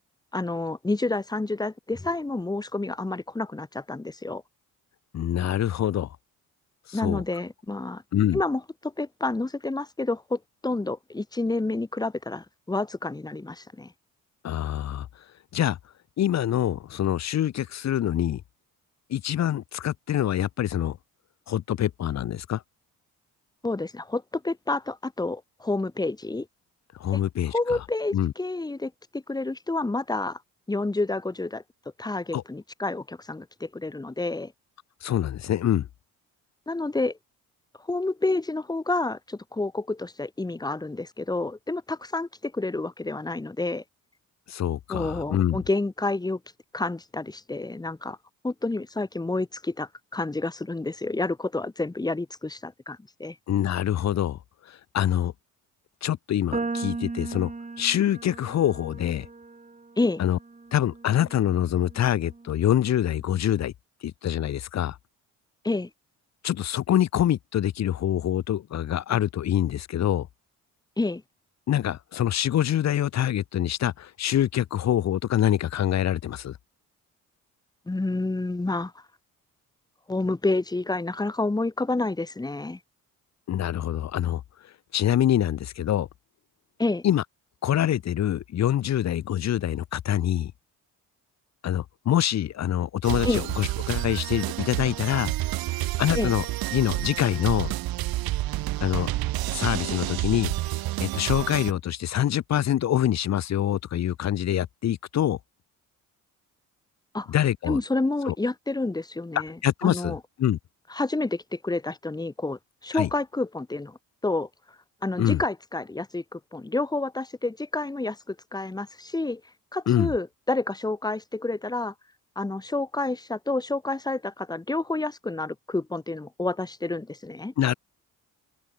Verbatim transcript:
あの、にじゅう代、さんじゅう代でさえも申し込みがあんまり来なくなっちゃったんですよ。なるほど。そうか。なので、まあ、うん。今もホットペッパー乗せてますけど、ほとんどいちねんめに比べたらわずかになりましたね。ああ。じゃあ、今のその集客するのに、一番使ってるのはやっぱりその、ホットペッパーなんですか？そうですね、ホットペッパーとあとホームページ。で、ホームペーホームジか。ページうん。経由で来てくれる人はまだよんじゅう代、ごじゅう代とターゲッあ、トに近いお客さんが来てくれるので、そうなんですね。うん。なので、ホームページの方がちょっと広告としては意味があるんですけど、でもたくさん来てくれるわけではないので、そうか。うこう、もうん。限界をき感じたりして、なんかほんとに最近燃え尽きた感じがするんですよ。やることは全部やり尽くしたって感じで。なるほど。あの、ちょっと今聞いてて、その集客方法で、ええ、あの、多分あなたの望むターゲットよんじゅう代、ごじゅう代って言ったじゃないですか。ええ、ちょっとそこにコミットできる方法とかがあるといいんですけど、ええ。なんかそのよんじゅう、ごじゅう代をターゲットにした集客方法とか何か考えられてます？うーん、まあ、ホームページ以外なかなか思い浮かばないですね。なるほど。あの、ちなみになんですけど、ええ、今来られてるよんじゅう代、ごじゅう代の方に、あの、もし、あの、お友達をええ、ご紹介していただいたら、あなええ、たの次の次回の、あの、サービスの時に、えっと、紹介料としてさんじゅっパーセントオフにしますよとかいう感じでやっていくと、あ、誰かをでもそれもそう、やってるんですよあ、ね。やってます？あの、うん。初めて来てくれた人に、こう、はい。紹介クーポンっていうのと、あの、次うん。回使える安いクーポン、両方渡してて、次回も安く使えますし、かうん。つ、誰か紹介してくれたら、あの、紹介者と紹介された方、両方安くなるクーポンっていうのもお渡ししてるんですね。な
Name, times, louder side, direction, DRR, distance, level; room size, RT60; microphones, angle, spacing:
voice 1, 0.3-4.4 6.9-8.0 8.3-13.9 23.6-26.5 27.1-27.2 27.5-30.4 30.7-31.6 32.0-34.5 36.7-37.2 37.9-43.8 44.9-46.4 46.7-48.2 48.4-53.4 60.0-60.2 65.6-65.9 71.0-71.2 77.9-79.0 80.1-82.8 86.8-87.0 93.2-93.5 96.1-96.3 107.1-107.3 107.7-110.2 110.9-114.0 114.2-114.5 115.0-119.4 119.7-121.9 122.4-127.5, left 2 dB, 10° left, 1.1 m, -29 dB
voice 2, 5.1-6.2 6.9-7.2 8.1-8.4 14.4-15.1 15.5-15.8 16.2-18.4 19.1-21.0 21.5-22.6 26.9-27.8 28.1-28.3 32.3-32.4 35.0-35.9 44.5-45.6 53.5-54.4 54.7-55.3 56.0-57.5 57.8-59.3 60.2-60.4 60.7-63.7 64.0-65.0 66.4-70.3 71.7-76.5 83.5-84.4 84.9-86.1 87.0-87.2 87.6-90.5 91.6-95.3 96.0-96.4 96.7-97.7 98.8-99.1 99.5-100.5 101.0-105.4 107.3-107.8 108.3-108.4 109.6-110.6 112.9-113.1 115.2-115.4 119.9-120.1 127.6-127.7, left 11 dB, 45° left, 0.7 m, -25 dB
sound 1, 56.5-62.9, right 3 dB, 20° right, 2.3 m, -37 dB
sound 2, 93.0-101.7, right 17 dB, 75° right, 1.0 m, -29 dB
open air
supercardioid pair, 65°, 36 cm